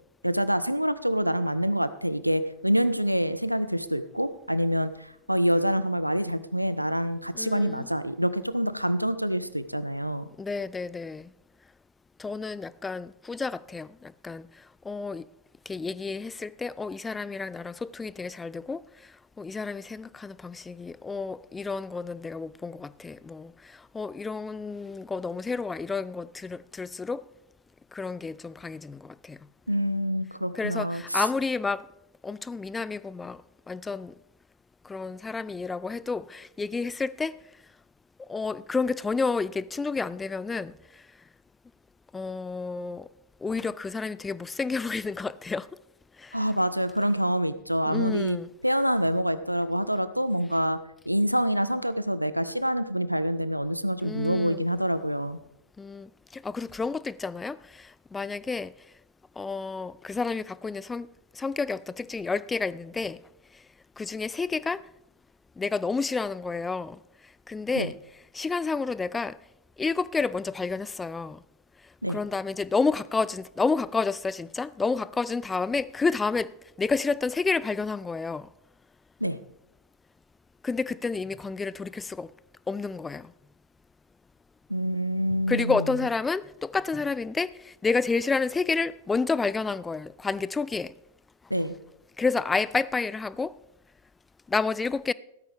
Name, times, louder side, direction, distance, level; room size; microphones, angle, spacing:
voice 1, 0.2-10.3 29.7-31.2 46.3-48.4 48.6-50.8 51.1-55.4 67.7-67.9 72.0-72.2 79.2-79.4 84.7-85.9 91.5-91.7, equal, 90° right, 0.6 m, -26 dB
voice 2, 7.3-7.9 10.4-11.3 12.2-15.3 15.7-27.3 27.9-29.4 30.5-31.9 32.2-33.4 33.7-34.1 34.8-37.4 38.2-41.0 42.1-43.1 43.4-45.7 46.2-46.4 47.9-48.5 54.0-54.6 55.8-58.7 59.4-63.2 64.0-64.9 65.6-67.0 67.5-68.0 68.3-69.4 69.8-71.4 72.1-78.5 80.6-82.3 82.7-83.3 85.5-90.9 92.2-93.6 94.5-95.1, left 4 dB, 15° left, 0.3 m, -30 dB
14.5 x 13.0 x 3.4 m
figure-of-eight pair, 90°, 0 cm